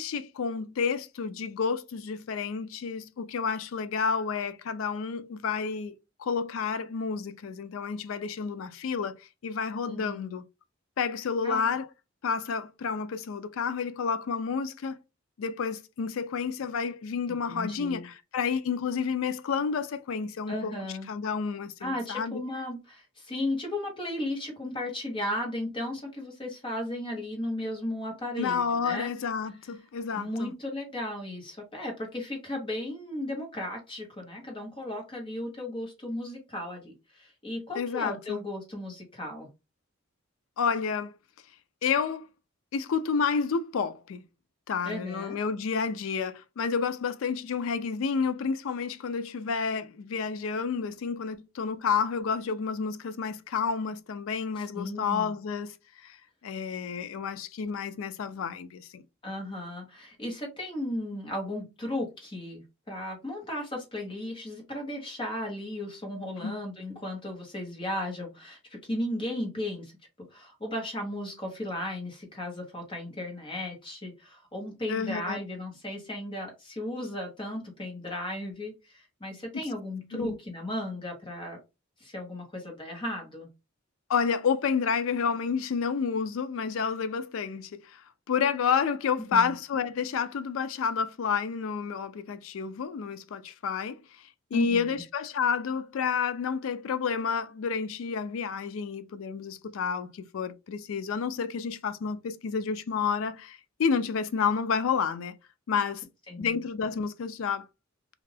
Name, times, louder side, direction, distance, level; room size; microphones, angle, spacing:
voice 1, 0.0-5.9 6.2-10.4 11.0-11.9 12.2-15.0 15.4-20.8 21.1-22.4 28.3-30.5 37.8-38.4 40.6-41.1 41.8-42.3 42.7-44.2 44.7-55.7 56.0-56.2 56.4-59.0 66.4-66.6 74.9-75.4 80.1-80.4 84.1-105.4 105.7-106.0 106.4-107.7, left 6 dB, 75° left, 0.4 m, -30 dB
voice 2, 9.9-10.3 11.4-11.7 17.5-18.1 20.5-21.1 21.8-29.1 30.1-39.5 44.8-45.4 54.6-55.3 59.2-62.6 62.9-69.9 70.3-81.6 82.0-83.5 89.2-89.5 94.5-95.0 106.3-106.6, left 1 dB, 25° left, 1.1 m, -35 dB
2.6 x 2.4 x 3.2 m
head